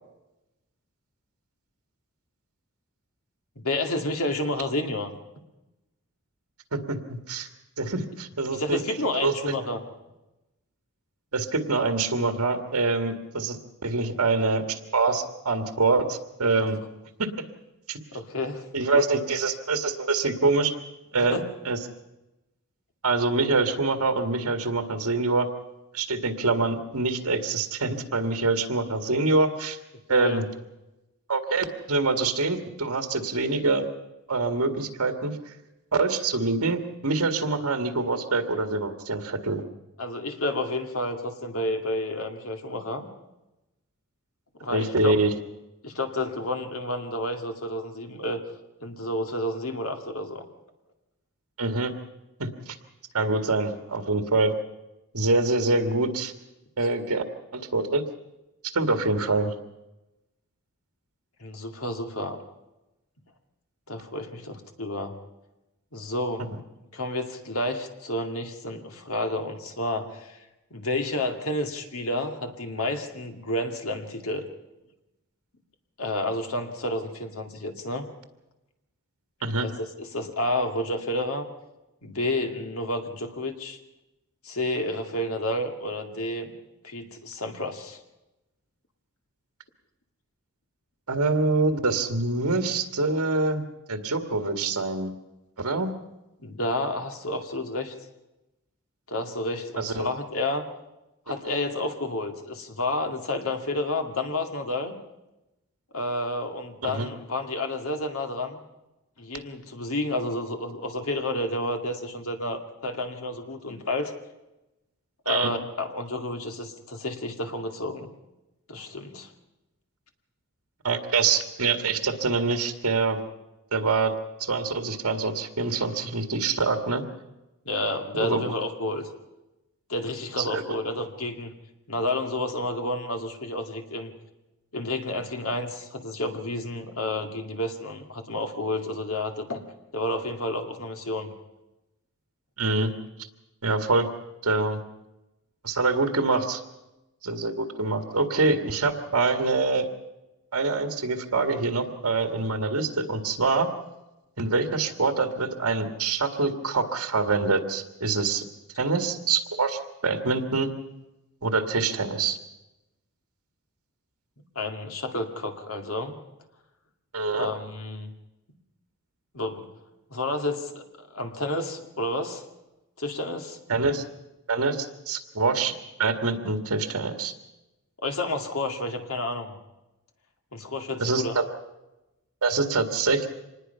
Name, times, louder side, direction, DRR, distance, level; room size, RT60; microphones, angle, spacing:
voice 1, 3.6-5.1 8.5-9.8 18.1-18.7 18.9-19.0 21.1-21.4 30.1-30.4 40.0-43.1 44.6-45.2 45.8-48.4 48.8-50.4 61.4-62.4 63.9-65.2 65.9-66.5 66.9-70.4 70.7-74.5 76.0-78.1 79.6-81.4 82.0-83.8 84.4-86.5 86.8-88.0 96.4-97.9 99.1-100.6 101.3-105.0 105.9-108.6 109.2-114.1 115.3-118.1 118.7-119.3 127.7-129.1 129.9-131.5 131.9-134.1 134.7-139.7 139.9-141.3 164.6-166.1 167.3-168.1 169.3-169.7 170.1-170.8 171.1-172.4 173.0-173.6 178.0-179.5 180.5-181.4, left 1 dB, 70° left, 4 dB, 2.4 m, -30 dB
voice 2, 6.7-7.5 7.8-8.8 9.1-9.3 11.3-13.6 13.8-16.8 17.2-17.3 17.9-18.0 18.7-20.7 21.1-21.4 21.7-21.8 23.0-25.5 25.9-29.8 30.1-30.4 31.3-33.9 34.3-35.3 35.9-39.6 44.7-45.3 51.6-51.9 52.4-52.8 53.1-54.5 55.1-56.3 56.8-57.2 57.5-58.0 58.7-59.5 79.4-79.7 91.1-93.6 93.9-95.1 95.6-95.9 99.8-100.1 106.8-107.1 115.3-115.5 120.8-123.2 123.7-124.1 124.4-127.0 128.2-128.4 130.4-130.6 142.6-142.9 143.6-144.1 144.4-144.8 145.6-146.6 147.2-149.9 150.5-153.7 154.4-158.4 158.8-160.7 161.4-162.4 167.1-167.5 173.7-174.0 174.5-175.7 176.0-177.3 181.0-181.4 182.4-183.3, right 3 dB, 80° right, 6 dB, 1.9 m, -25 dB
25.5 x 20.0 x 5.7 m, 0.97 s
head